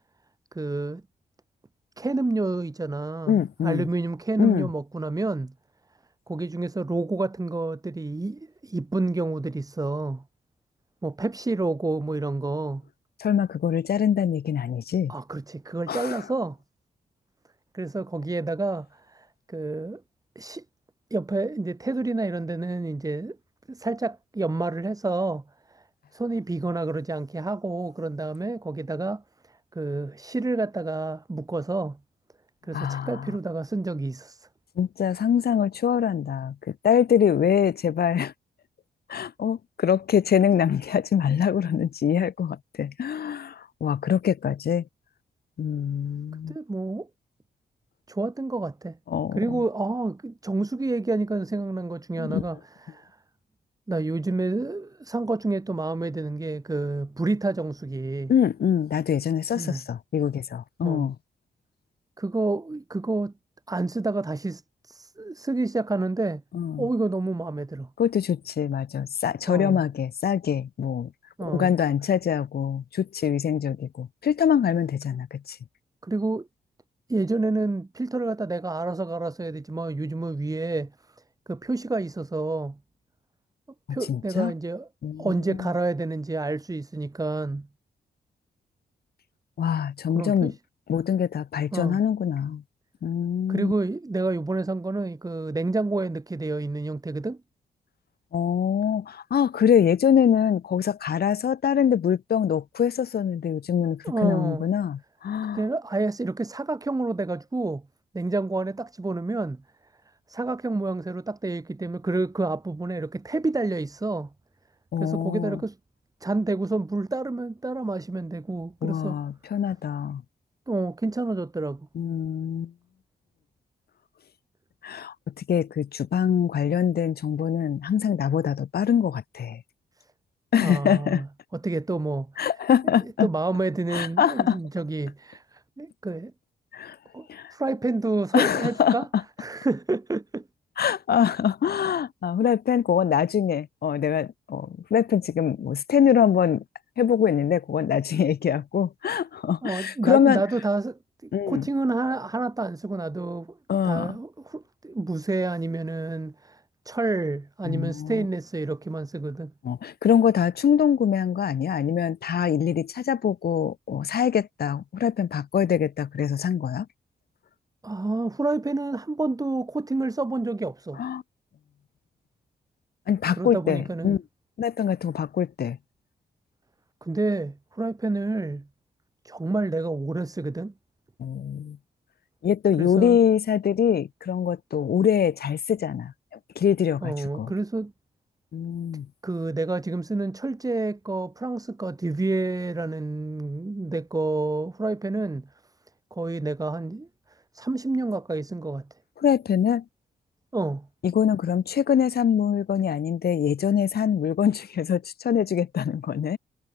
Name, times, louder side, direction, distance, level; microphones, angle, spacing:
voice 1, 0.5-1.0 2.0-5.5 6.3-10.2 11.0-12.8 15.1-16.6 17.7-20.0 20.4-20.6 21.1-23.4 23.7-25.4 25.7-25.8 26.1-29.2 29.5-32.0 32.7-34.5 46.5-47.1 48.1-49.0 49.3-52.6 52.9-53.1 53.9-58.3 59.6-59.8 60.8-61.1 62.2-63.3 63.7-66.4 66.8-67.9 69.5-69.8 71.4-71.7 76.0-76.5 77.1-80.9 81.5-82.8 83.9-84.9 85.2-87.7 90.1-90.5 91.7-92.0 93.5-97.4 104.0-104.6 105.5-107.8 108.1-109.6 110.3-114.3 115.0-115.8 116.2-119.2 120.7-121.9 130.6-131.3 131.5-132.5 133.2-136.3 137.1-139.1 139.4-140.4 149.6-153.6 153.8-159.5 167.8-171.0 173.4-174.2 177.0-178.7 179.2-180.7 182.8-183.2 187.0-187.9 189.2-195.5 196.1-198.9 200.5-200.9, right 2 dB, 20° right, 2.0 m, -29 dB
voice 2, 3.3-3.9 4.4-4.7 13.2-15.1 15.9-16.2 32.7-33.4 34.8-38.3 39.1-44.8 45.6-46.6 49.1-49.4 52.2-52.4 58.3-61.1 66.5-66.9 68.0-71.1 71.4-75.6 83.9-84.5 85.0-85.7 89.6-90.5 90.9-92.6 93.0-93.7 98.3-105.6 114.9-115.6 118.8-120.2 121.9-122.7 124.8-129.6 130.5-131.2 132.4-133.3 133.9-134.6 136.7-137.0 137.3-137.5 138.3-139.0 140.8-146.6 147.0-150.4 151.3-151.7 153.7-154.1 157.6-158.3 159.6-166.9 171.0-171.2 173.1-174.2 174.6-175.8 181.2-181.8 182.4-187.5 188.5-189.1 199.2-199.8 201.0-206.4, left 8 dB, 65° left, 1.6 m, -24 dB
cardioid pair, 75°, 17 cm